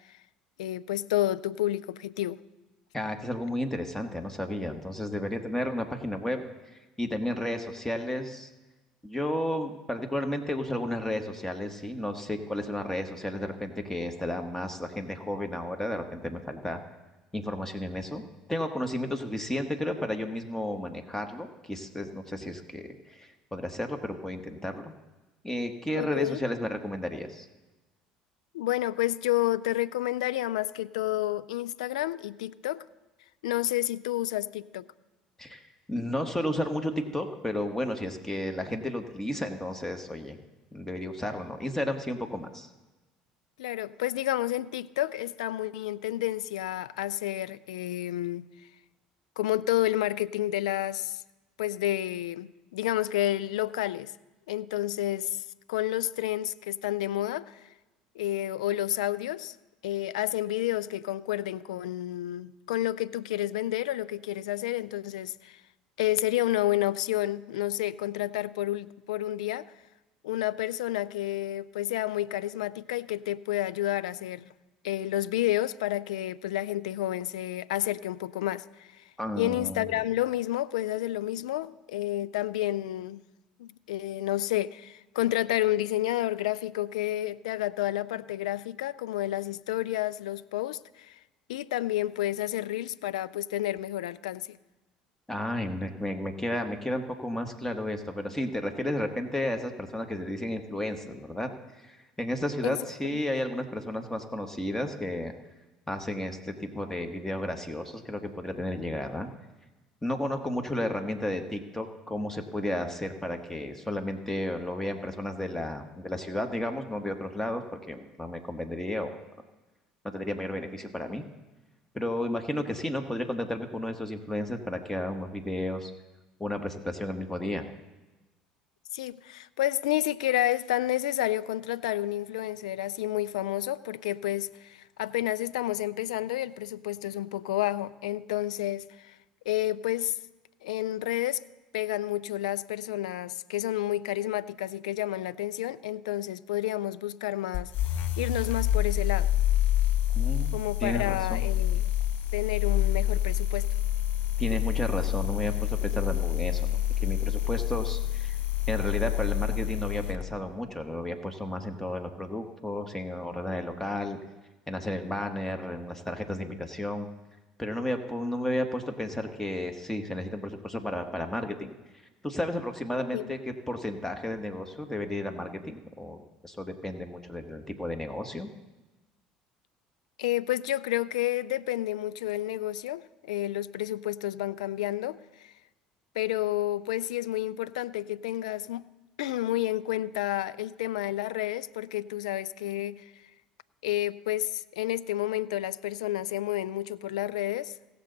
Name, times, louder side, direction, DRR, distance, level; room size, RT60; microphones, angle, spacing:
voice 1, 0.6-2.4 25.9-26.4 28.5-32.8 33.4-34.9 43.6-48.4 49.4-51.2 51.6-54.1 54.5-57.6 58.2-59.5 59.8-65.6 66.0-69.7 70.2-74.5 74.8-78.9 79.4-83.2 83.6-91.2 91.5-94.6 102.6-102.8 128.9-139.1 139.5-140.1 140.6-141.4 141.7-147.7 148.2-149.3 150.5-151.9 152.3-153.7 173.1-173.3 180.2-183.0 183.3-185.2 186.2-188.9 189.2-193.0 193.8-197.7, left 14 dB, 80° left, 18 dB, 0.4 m, -30 dB
voice 2, 2.9-8.5 9.0-16.8 17.3-18.2 18.5-24.9 25.4-27.5 35.4-40.4 40.7-42.7 79.2-79.9 95.3-101.5 101.8-105.3 105.9-109.3 110.0-119.1 120.0-121.2 121.9-125.9 126.4-127.7 150.1-150.5 150.8-151.5 154.4-158.4 158.7-164.2 164.7-167.1 167.6-171.7 172.2-178.5, left 1 dB, 10° left, 5 dB, 1.4 m, -33 dB
sound 1, 147.5-160.2, left 12 dB, 55° left, 0.8 m, -27 dB
17.5 x 6.8 x 4.0 m, 1.1 s
hypercardioid pair, 65°, 4 cm